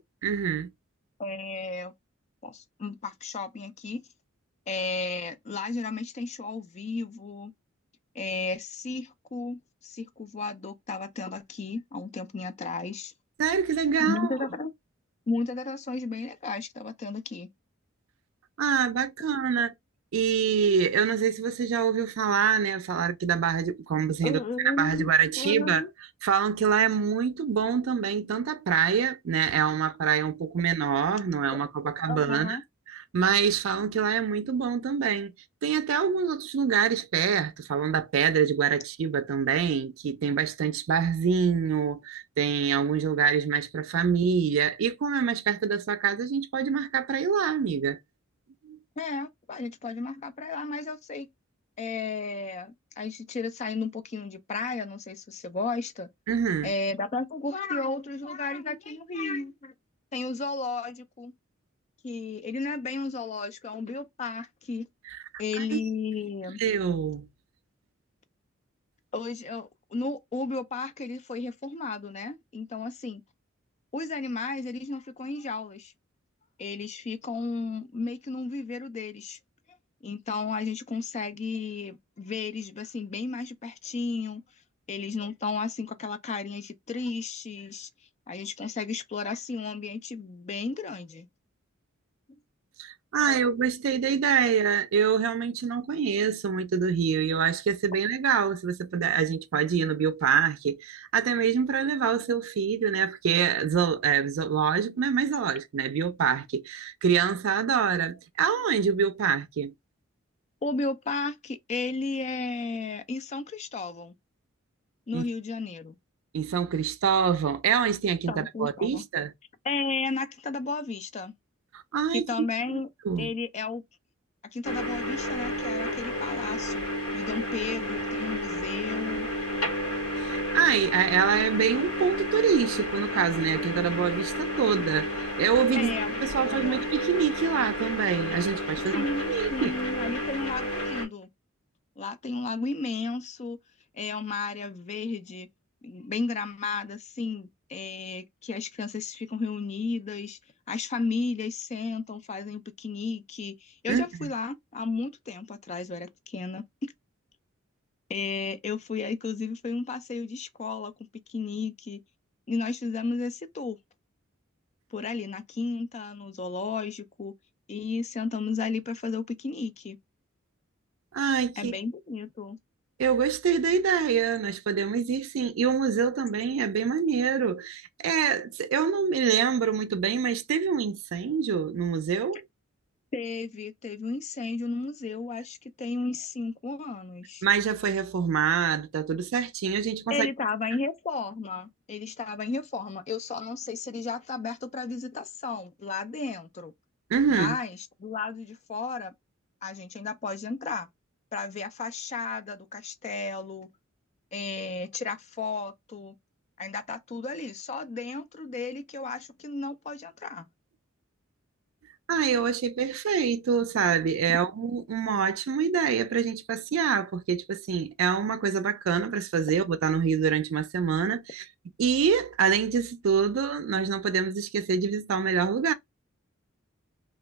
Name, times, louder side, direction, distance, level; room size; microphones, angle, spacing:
voice 1, 0.2-0.7 13.4-14.3 18.6-19.7 20.1-25.8 26.2-32.6 32.9-35.3 35.6-48.0 48.6-48.8 56.3-56.7 65.1-65.2 65.6-65.8 66.6-67.3 92.8-109.7 115.1-115.2 116.3-119.3 121.9-122.3 122.7-123.3 130.2-135.9 136.2-139.8 153.9-154.3 171.1-171.7 173.0-182.4 187.4-190.3 197.1-197.6 212.1-221.5 221.8-225.7, right 7 dB, 75° right, 0.4 m, -26 dB
voice 2, 1.2-1.9 2.4-4.0 4.7-7.5 8.2-13.1 14.0-14.7 15.3-17.5 24.2-25.1 25.4-25.9 31.5-31.6 32.1-32.6 49.0-51.3 51.8-56.1 56.6-59.7 60.1-61.3 62.0-64.9 65.4-66.6 69.1-73.2 73.9-75.9 76.6-79.4 80.0-84.4 84.9-87.9 88.3-91.3 93.2-93.4 110.6-114.1 115.1-116.0 118.3-119.0 119.6-121.3 122.1-122.9 123.2-123.8 124.5-126.9 127.1-129.3 135.7-136.8 138.9-141.3 142.0-143.6 143.9-145.5 145.8-150.4 150.7-156.9 158.1-160.9 161.3-162.0 162.5-163.8 164.9-167.3 167.7-170.0 171.6-172.6 183.1-187.4 190.1-196.7 197.3-199.1 199.6-200.9 201.3-203.7 204.3-206.1 206.6-210.5, left 4 dB, 35° left, 0.3 m, -33 dB
sound 1, 124.6-141.1, equal, 85° left, 1.1 m, -31 dB
2.9 x 2.3 x 3.3 m
head